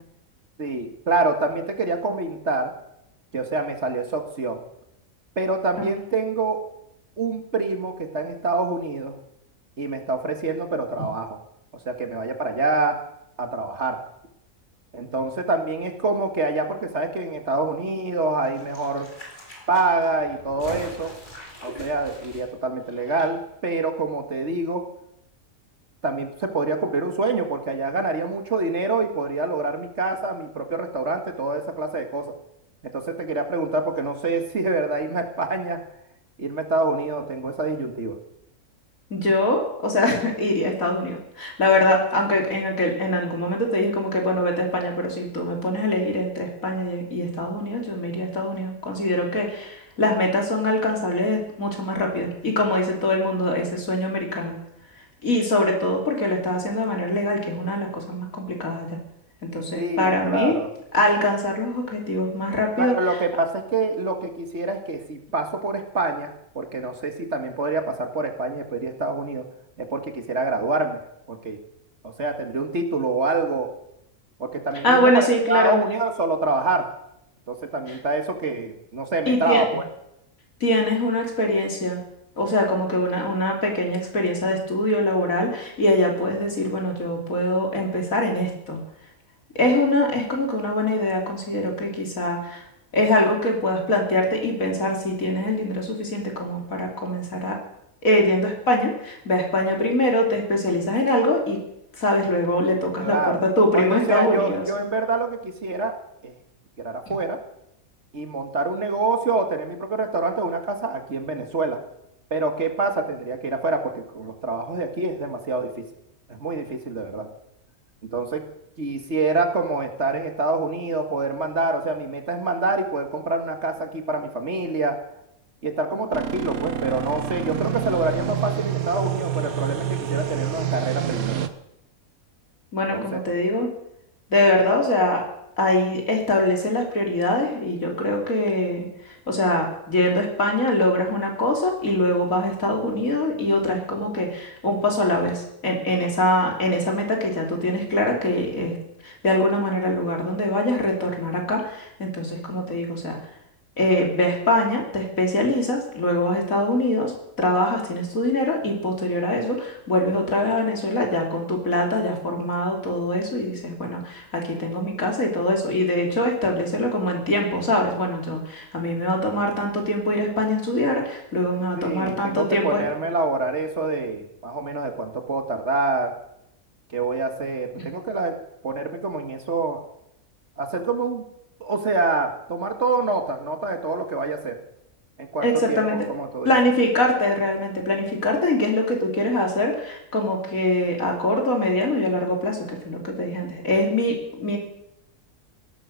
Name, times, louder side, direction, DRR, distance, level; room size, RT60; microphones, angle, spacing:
voice 1, 0.6-2.7 3.3-4.6 5.4-6.6 7.2-9.1 9.8-11.4 11.9-13.0 13.4-14.0 14.9-19.1 19.7-21.1 21.6-24.8 26.0-32.3 32.9-35.8 36.4-38.2 59.7-60.7 62.8-69.5 69.8-71.0 71.3-71.6 72.0-73.7 74.4-76.9 77.5-79.8 103.0-103.4 103.7-105.9 106.2-106.3 106.8-107.4 108.1-111.8 112.3-115.8 116.3-117.3 118.0-118.4 118.8-125.0 125.6-131.5 132.9-133.2 171.8-176.1 176.9-178.4 178.6-179.8 180.6-181.2 181.6-184.6 185.2-186.5, right 3 dB, 55° right, 5 dB, 2.0 m, -26 dB
sound 1, 18.4-23.3 23.5-23.6, equal, 35° left, 4.2 m, -41 dB
voice 2, 39.1-54.6 55.2-59.0 59.4-60.6 60.9-63.0 74.8-75.8 77.9-78.0 79.3-79.6 80.6-82.0 82.4-88.8 89.6-92.7 92.9-97.6 98.0-101.6 102.0-104.6 132.7-133.7 134.3-135.2 135.6-148.8 149.0-153.2 153.8-157.1 157.4-172.9 177.8-177.9 185.4-186.0 186.5-194.6, left 1 dB, 70° left, 1 dB, 3.7 m, -23 dB
sound 2, 126.1-131.5, right 10 dB, 80° right, 1.4 m, -27 dB
16.5 x 12.5 x 6.6 m, 0.79 s
omnidirectional pair, 1.5 m